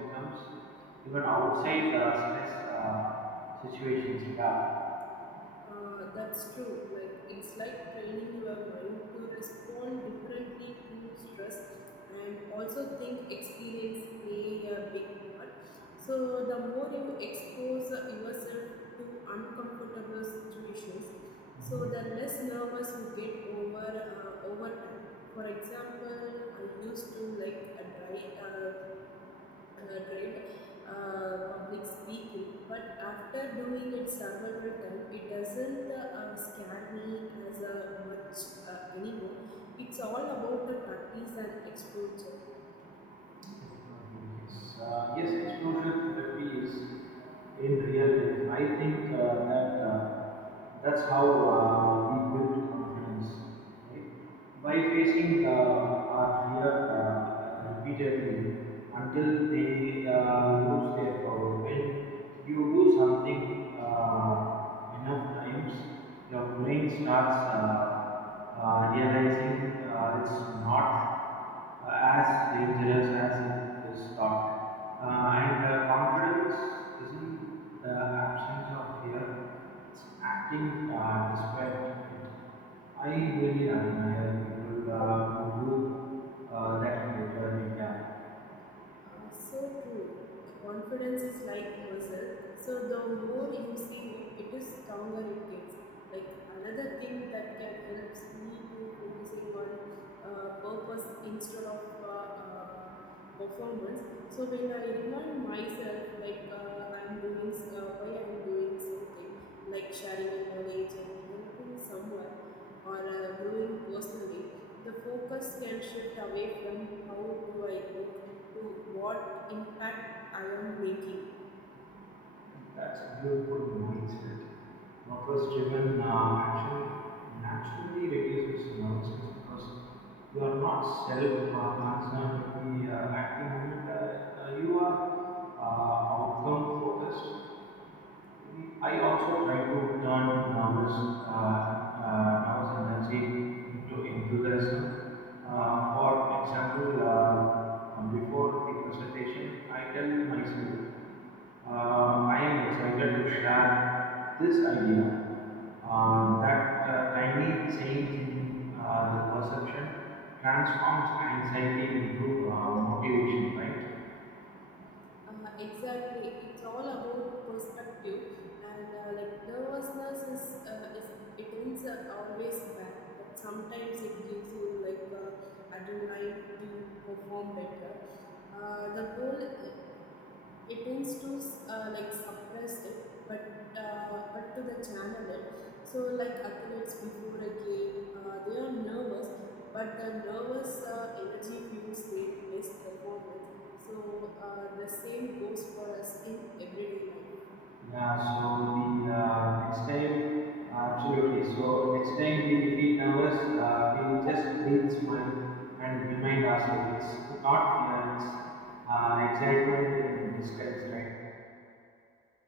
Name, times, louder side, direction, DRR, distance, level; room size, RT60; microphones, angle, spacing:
voice 1, 1.1-3.1 3.8-4.5 21.7-21.8 44.8-45.3 45.6-46.7 47.6-50.0 50.8-53.2 53.9-54.0 54.6-58.4 58.9-61.9 62.5-63.5 63.8-64.4 64.9-65.7 66.3-67.9 68.5-70.2 70.5-70.8 71.8-72.2 72.5-73.5 73.8-73.9 74.2-74.3 75.0-76.5 77.1-77.5 77.8-79.2 80.2-81.2 81.5-81.7 83.0-85.8 86.5-87.9 122.8-122.9 123.2-124.0 125.1-126.8 127.3-128.4 128.7-129.0 129.5-129.6 130.3-130.8 131.1-134.9 135.6-137.1 138.5-140.9 141.2-141.6 142.0-143.3 143.7-144.9 145.4-147.4 147.9-148.5 149.1-149.3 149.7-150.7 151.7-153.7 154.4-155.1 155.8-156.6 156.8-158.5 158.7-159.4 159.7-159.9 160.4-163.7 197.9-200.2 200.7-205.3 205.8-206.9 207.4-208.1 208.9-211.0, right 1 dB, 40° right, -2 dB, 1.3 m, -29 dB
voice 2, 5.6-11.5 12.1-14.0 14.2-15.0 15.4-15.5 16.1-17.3 17.6-18.6 19.0-20.3 20.6-21.0 21.7-24.9 25.3-28.7 29.8-30.4 30.9-31.8 32.1-39.3 39.8-41.5 41.9-42.3 84.9-85.1 89.0-90.1 90.6-92.3 92.7-95.6 96.1-98.0 98.3-99.8 100.2-102.9 103.4-104.0 104.4-109.3 109.7-112.3 112.8-114.4 114.8-118.1 118.5-119.2 119.5-120.0 120.3-121.2 162.7-162.8 165.3-168.2 168.6-170.4 170.6-171.0 171.5-173.0 173.4-175.3 175.7-178.0 178.5-179.7 180.7-182.9 183.3-183.4 183.7-185.4 185.9-189.2 189.7-193.4 193.9-197.2 204.3-204.4, left 1 dB, 20° left, 0 dB, 0.7 m, -39 dB
7.8 x 6.8 x 2.9 m, 2.7 s
cardioid pair, 90°, 20 cm